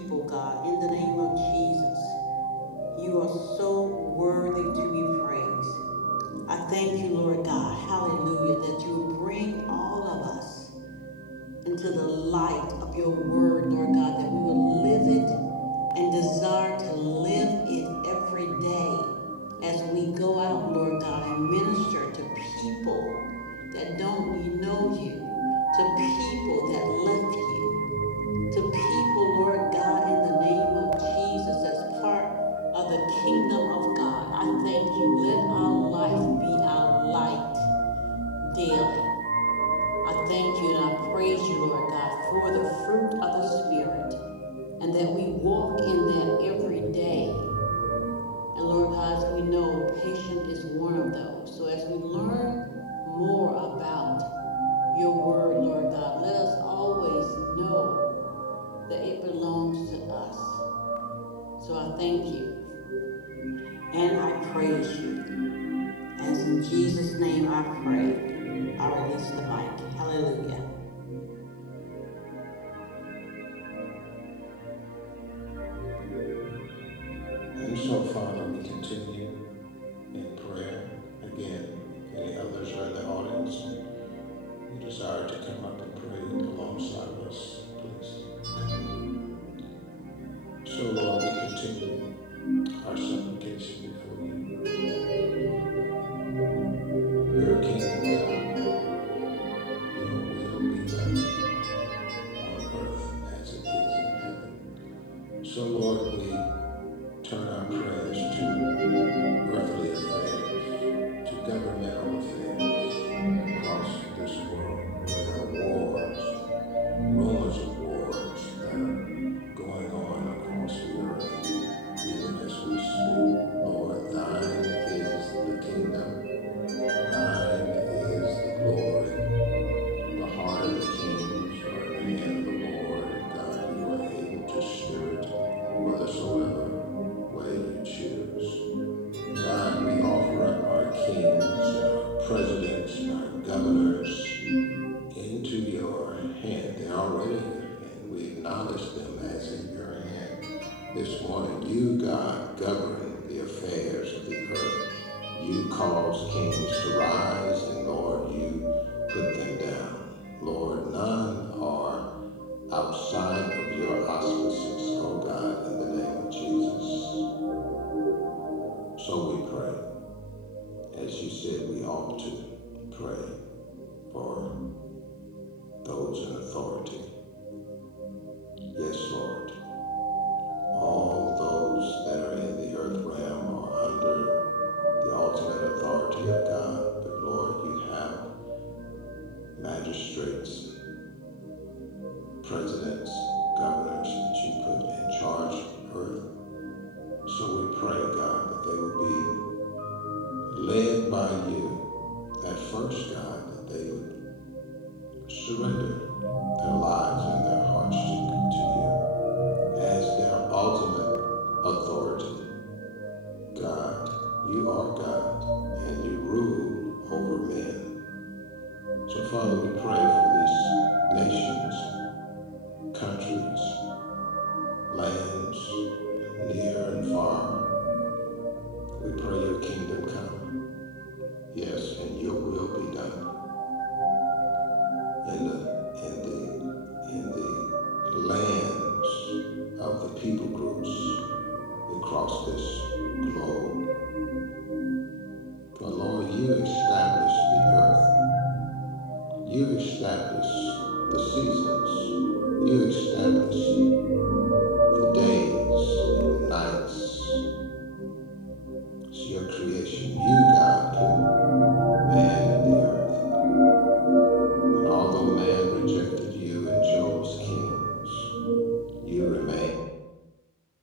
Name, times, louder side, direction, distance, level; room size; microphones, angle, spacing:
voice 1, 0.0-1.8 3.0-5.8 6.5-10.7 11.7-15.2 16.0-19.1 19.6-23.2 23.7-25.3 25.8-27.7 28.5-32.3 32.7-37.6 38.4-39.0 40.0-44.0 44.8-47.4 48.5-52.6 53.0-54.1 54.9-58.0 58.9-60.6 61.6-62.5 63.9-65.2 66.2-68.1 68.8-70.6, left 2 dB, 70° left, 3.6 m, -28 dB
voice 2, 0.6-2.5 4.1-4.2 4.8-6.2 7.4-7.5 8.1-8.5 13.2-16.6 17.2-18.7 21.4-22.0 24.7-24.8 25.2-26.2 26.8-34.0 34.4-38.2 38.5-40.1 40.4-41.2 41.8-41.9 42.2-43.8 45.7-46.6 47.6-48.0 49.2-49.3 54.0-56.5 56.9-58.1 58.4-58.5 64.1-64.2 64.6-64.7 65.3-65.7 66.1-66.8 67.7-68.1 68.4-68.6 77.7-77.8 83.3-83.4 86.2-86.4 91.0-91.3 92.3-92.6 93.0-93.1 94.6-95.9 96.4-96.6 96.9-98.8 99.1-99.2 100.5-100.7 101.0-101.5 103.7-104.0 106.3-106.5 108.2-109.6 110.5-111.1 112.0-112.1 112.5-113.4 115.1-115.2 116.5-117.2 118.6-118.8 119.1-119.2 121.4-121.6 122.6-123.3 123.6-123.7 124.6-125.5 125.7-125.9 126.8-127.6 128.6-128.7 130.6-130.9 132.2-132.3 133.8-133.9 135.3-135.9 136.3-136.4 138.4-138.7 139.4-142.0 142.9-143.1 143.4-143.9 144.4-144.5 154.6-154.7 156.7-157.1 157.5-157.6 158.7-158.8 159.2-159.3 164.2-164.5 164.8-165.0 165.4-166.0 166.4-166.7 167.1-167.2 167.8-168.1 179.8-182.2 183.7-184.5 184.8-185.3 185.9-186.0 186.3-186.5 187.6-187.7 193.1-195.2 198.0-198.7 199.0-199.3 199.9-200.5 206.2-211.7 214.3-214.4 219.4-221.5 223.2-223.7 224.3-224.6 225.7-225.8 226.6-228.0 233.9-235.1 235.3-235.4 235.7-235.8 237.4-237.6 238.0-239.0 239.3-239.4 241.0-241.1 243.0-243.2 243.6-243.7 244.7-244.9 246.6-248.5 250.3-256.4 257.3-257.4 260.2-265.9 266.7-267.0 267.8-267.9 268.4-268.6, right 1 dB, 40° right, 5.6 m, -25 dB
voice 3, 77.6-79.4 80.1-80.9 81.2-81.8 82.1-83.8 84.7-88.2 88.6-88.7 90.6-92.0 92.8-94.4 97.3-98.4 99.9-101.2 102.4-104.5 105.4-106.4 107.2-108.6 109.5-110.8 111.2-113.0 113.6-116.5 117.1-119.0 119.6-121.4 122.0-123.2 123.6-126.2 127.0-129.2 130.1-135.2 135.8-136.7 137.3-138.6 139.3-144.4 145.1-150.4 150.6-154.7 155.3-162.0 162.7-167.2 169.0-169.8 170.9-172.5 172.9-173.4 174.1-174.5 175.8-177.1 178.8-179.4 180.7-184.3 185.0-188.3 189.6-190.8 192.4-193.2 193.6-196.2 197.3-199.3 200.5-201.8 202.4-204.0 205.3-206.0 206.6-208.2 208.5-208.9 209.7-211.1 211.6-212.4 213.5-214.1 214.4-215.3 215.8-217.9 219.1-220.7 221.1-221.9 222.9-223.7 224.9-225.8 226.4-227.5 229.0-230.5 231.5-233.2 235.2-235.7 235.9-236.5 237.0-237.6 238.0-239.4 239.8-241.2 241.9-242.8 243.2-243.8 245.7-247.9 249.4-250.8 251.1-252.1 252.6-253.7 255.0-257.4 259.1-261.1 262.0-263.0 264.7-268.3 269.0-269.7, left 1 dB, 30° left, 3.3 m, -32 dB
30.0 x 15.0 x 7.1 m
head